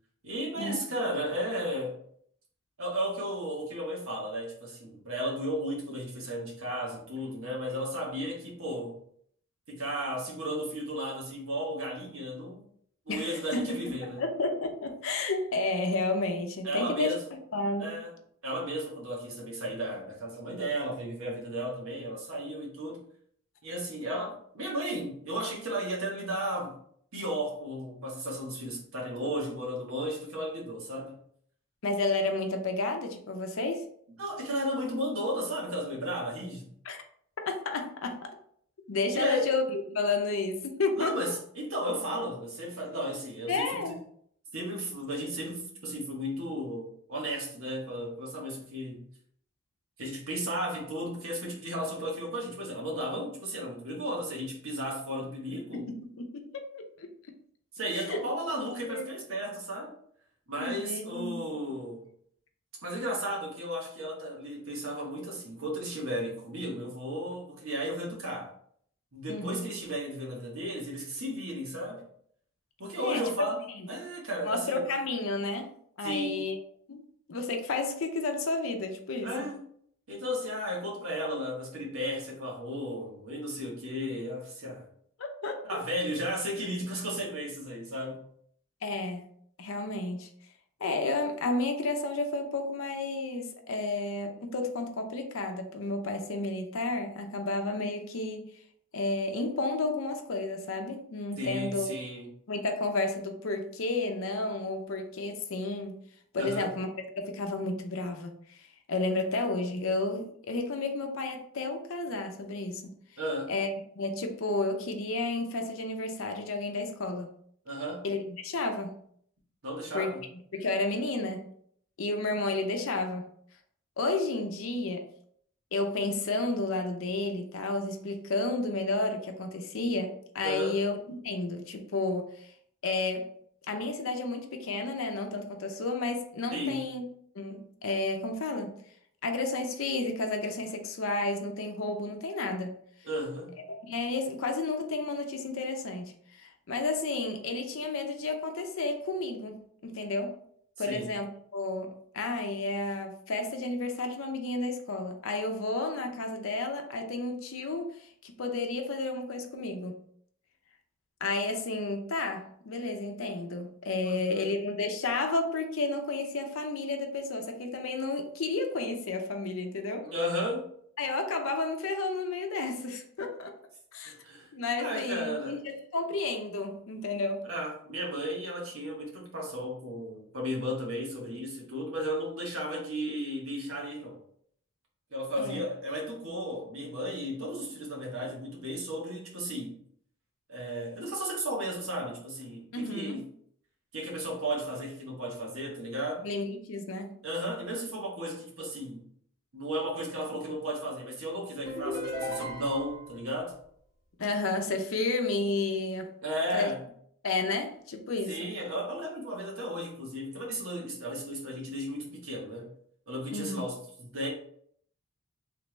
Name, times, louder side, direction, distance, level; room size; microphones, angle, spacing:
voice 1, 0.2-2.0 2.8-9.0 9.7-12.7 13.1-14.2 16.6-17.3 17.8-18.1 18.4-23.0 23.6-26.8 27.1-31.2 34.2-36.6 39.1-39.5 40.9-43.8 44.5-49.1 50.0-55.9 57.7-59.9 60.5-62.0 62.8-68.5 69.1-72.0 72.8-74.8 76.0-76.5 79.2-79.6 80.1-84.9 85.6-88.3 101.4-102.3 106.4-106.7 113.2-113.5 117.6-118.0 119.6-120.2 130.4-130.8 136.5-136.8 143.0-143.5 150.9-151.1 164.0-164.5 170.0-170.7 174.0-174.5 174.8-175.6 177.5-184.2 185.1-189.8 190.5-193.2 193.9-196.3 197.2-199.0 199.5-203.6 206.2-206.8 208.3-212.7 213.1-214.3, equal, 80° right, 1.4 m, -34 dB
voice 2, 13.1-18.0 31.8-33.8 36.8-37.0 37.5-38.3 38.9-41.3 43.5-43.9 55.7-57.1 57.9-58.2 58.6-59.0 60.6-61.5 69.3-69.7 73.0-73.5 73.7-73.9 74.5-75.7 76.0-76.6 76.9-77.0 77.3-79.3 85.2-85.8 88.8-89.2 89.6-90.3 90.8-98.5 98.9-102.0 102.5-106.0 106.3-113.0 113.5-113.7 114.0-117.3 118.0-119.0 119.9-120.1 120.5-121.5 122.0-123.2 124.0-125.1 125.7-132.5 132.8-133.3 133.7-137.0 137.3-138.8 139.2-142.7 143.7-150.4 150.8-160.0 161.2-170.1 171.0-173.5 173.9-174.1 174.5-177.5 185.4-185.6 192.7-193.2 196.2-197.1 204.2-206.1 206.5-206.7 207.2-208.5 213.3-213.6, left 3 dB, 75° left, 0.6 m, -32 dB
sound 1, 201.7-203.1, equal, 15° left, 0.8 m, -35 dB
3.3 x 3.0 x 3.3 m
head